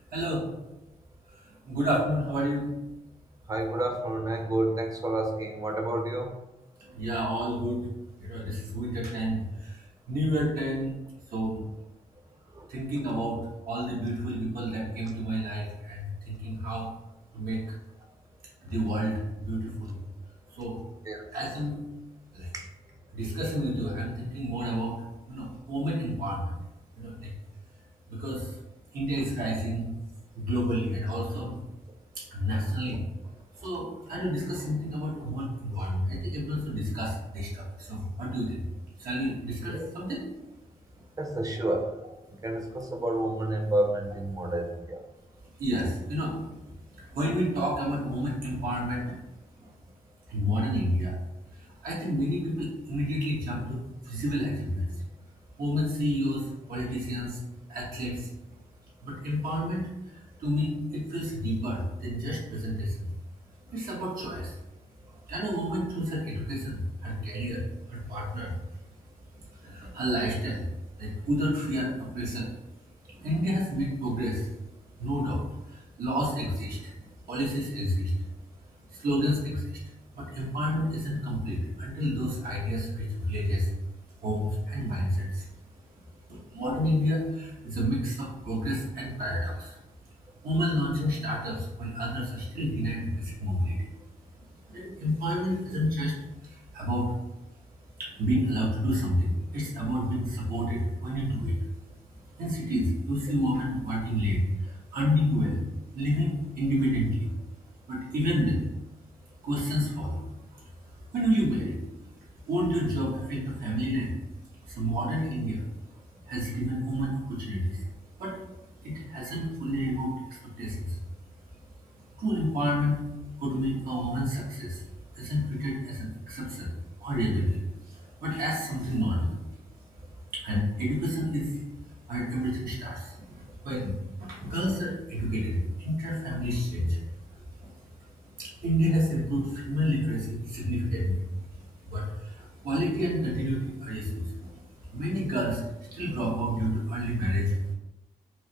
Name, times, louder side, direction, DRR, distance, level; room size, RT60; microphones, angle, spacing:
voice 1, 0.1-0.5 1.6-2.7 6.9-7.9 8.2-9.8 10.1-11.0 11.3-11.6 12.7-13.4 13.7-16.9 17.3-17.6 18.6-20.0 20.6-20.8 21.3-21.8 22.3-22.5 23.1-24.9 25.3-26.5 27.0-27.3 28.1-28.6 28.9-29.9 30.3-31.5 32.2-33.0 33.6-38.6 39.0-40.2 45.6-46.4 47.0-49.2 50.3-51.1 51.8-54.9 55.6-57.4 57.7-58.3 59.0-59.9 60.4-63.1 63.7-64.6 65.3-68.5 69.6-70.7 71.0-72.5 73.1-74.5 75.0-76.9 77.3-78.1 78.9-79.8 80.1-83.7 84.2-85.4 86.3-89.8 90.4-93.9 94.7-96.1 96.4-97.1 98.0-101.6 102.4-105.6 105.9-107.3 107.9-108.6 109.4-110.2 111.1-112.1 112.5-114.1 114.7-115.6 116.2-117.8 118.2-118.3 118.8-121.0 122.2-123.0 123.4-124.8 125.1-126.7 127.0-127.6 127.9-129.3 130.3-131.6 132.1-137.0 137.6-137.7 138.4-141.1 141.8-144.5 144.9-147.6, equal, 90° right, -5 dB, 1.2 m, -30 dB
voice 2, 3.5-6.3 12.6-12.7 21.0-21.2 22.5-22.6 32.9-33.0 39.7-39.8 41.2-41.8 42.4-45.0, right 1 dB, 25° right, 2 dB, 0.6 m, -29 dB
4.6 x 2.2 x 2.9 m, 0.94 s
wide cardioid pair, 135°, 14 cm